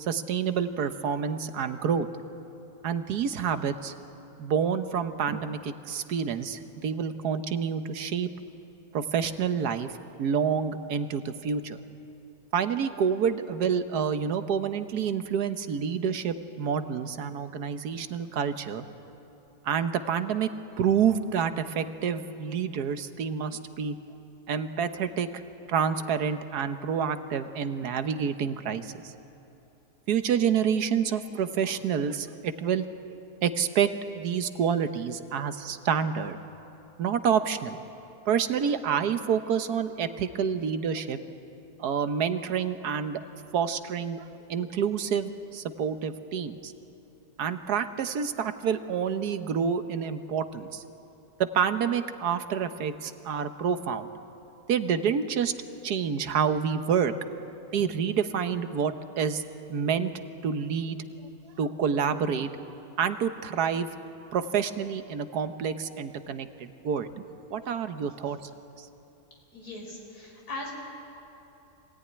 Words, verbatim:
sustainable performance and growth. And these habits, born from pandemic experience, they will continue to shape professional life long into the future. Finally, COVID will, uh, you know, permanently influence leadership models and organizational culture. And the pandemic proved that effective leaders they must be empathetic, transparent, and proactive in navigating crisis. Future generations of professionals it will expect these qualities as standard, not optional. Personally, I focus on ethical leadership, uh, mentoring, and fostering inclusive, supportive teams, and practices that will only grow in importance. The pandemic after effects are profound. They didn't just change how we work, they redefined what is meant to lead, to collaborate, and to thrive professionally in a complex, interconnected world. What are your thoughts on this? Yes, as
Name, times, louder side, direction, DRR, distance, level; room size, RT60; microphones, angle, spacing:
voice 1, 0.0-2.1 2.8-3.9 4.4-8.3 8.9-9.9 10.2-11.8 12.5-18.8 19.6-20.5 20.8-24.0 24.5-25.4 25.7-29.1 30.1-32.9 33.4-36.4 37.0-37.8 38.3-41.2 41.8-43.2 43.5-46.7 47.4-50.8 51.4-54.1 54.7-55.5 55.8-57.1 57.7-59.4 59.7-60.1 60.4-61.0 61.6-62.6 63.0-63.9 64.3-67.1 67.5-68.5 68.8-68.9, right 7 dB, 75° right, 10 dB, 1.5 m, -28 dB
voice 2, 69.5-70.7, left 2 dB, 65° left, -1 dB, 5.3 m, -39 dB
24.0 x 17.5 x 9.8 m, 2.9 s
omnidirectional pair, 1.7 m